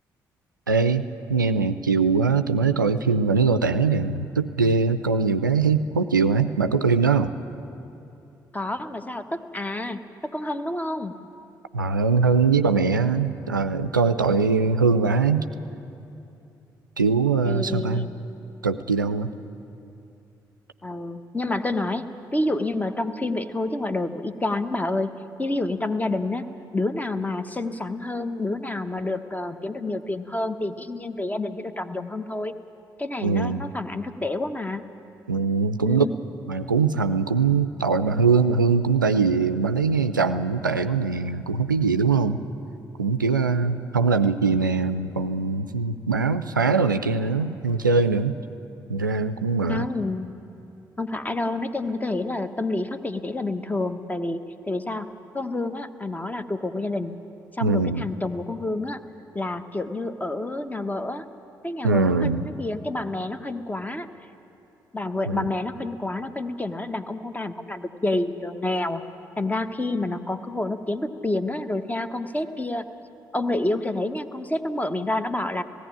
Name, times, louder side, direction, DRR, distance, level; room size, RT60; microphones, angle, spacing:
voice 1, 0.7-7.3 11.7-15.5 17.0-18.1 18.6-19.3 33.2-33.6 35.3-36.1 36.5-42.4 43.0-48.4 48.9-49.9 57.6-58.1 61.8-62.5 65.3-65.5, right 4 dB, 85° right, 10 dB, 0.4 m, -22 dB
voice 2, 8.5-11.2 17.4-18.2 20.8-22.1 22.3-25.1 25.4-26.4 26.7-32.5 33.0-34.8 35.8-36.1 49.7-50.3 51.0-54.4 54.7-55.1 55.3-57.1 57.6-59.0 59.3-61.3 61.6-64.1 64.9-69.0 69.4-72.9 73.3-75.6, left 2 dB, 15° left, 11 dB, 1.1 m, -28 dB
17.0 x 15.5 x 10.0 m, 2.8 s
figure-of-eight pair, 40°, 10 cm